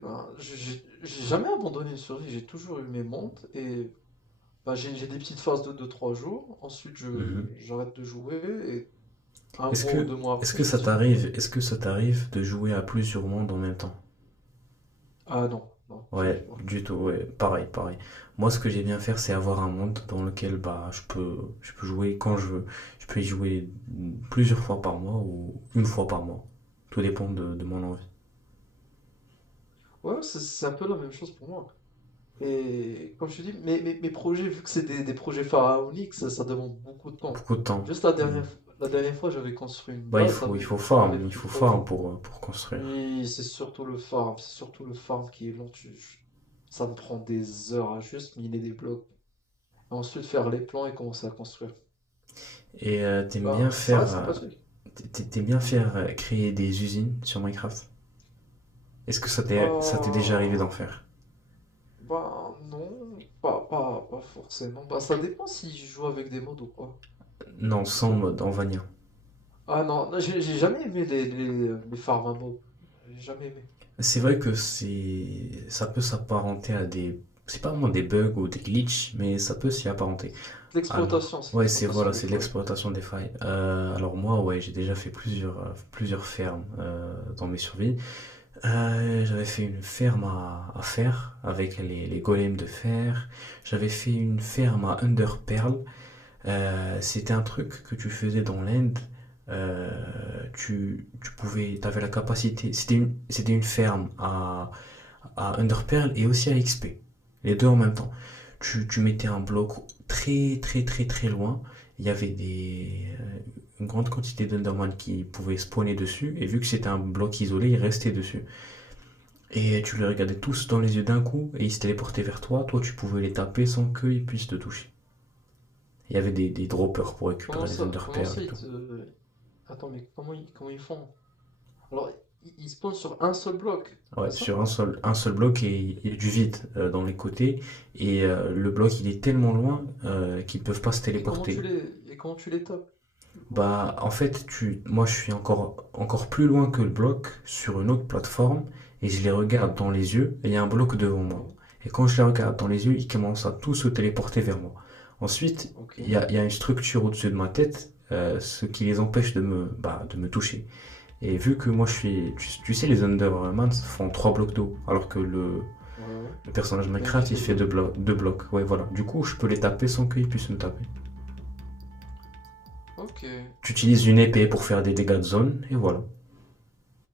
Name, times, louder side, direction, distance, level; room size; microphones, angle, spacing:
voice 1, 0.0-3.9 4.7-8.8 9.6-10.6 10.9-11.2 15.3-16.3 30.0-31.6 32.4-36.9 37.2-37.4 37.9-38.5 38.8-40.7 40.9-41.2 41.5-41.8 42.5-46.2 46.7-49.0 49.9-51.7 53.4-54.1 54.4-54.5 55.6-55.8 59.6-60.6 62.0-66.9 68.1-68.2 69.7-72.5 73.0-73.6 80.7-81.5 81.9-82.5 127.5-129.1 129.8-131.1 131.9-132.1 132.4-133.9 134.3-134.4 141.3-142.8 143.3-143.4 149.6-149.8 151.3-151.5 156.0-156.2 166.0-166.4 167.0-167.6 173.0-173.9, left 1 dB, 25° left, 1.9 m, -31 dB
voice 2, 7.1-7.5 9.7-10.1 10.4-13.9 16.1-26.4 26.9-28.0 37.5-37.9 38.3-38.4 40.1-42.9 52.4-54.3 55.1-57.8 59.1-61.0 67.5-68.9 74.0-77.2 77.5-81.2 81.5-99.1 99.5-106.9 107.4-109.8 110.1-118.9 119.5-124.8 126.1-128.6 134.2-141.6 143.5-166.2 166.5-170.9 173.6-176.1, right 1 dB, 15° right, 2.3 m, -26 dB
sound 1, 160.8-174.0, right 1 dB, 70° right, 1.2 m, -42 dB
12.5 x 5.7 x 2.3 m
head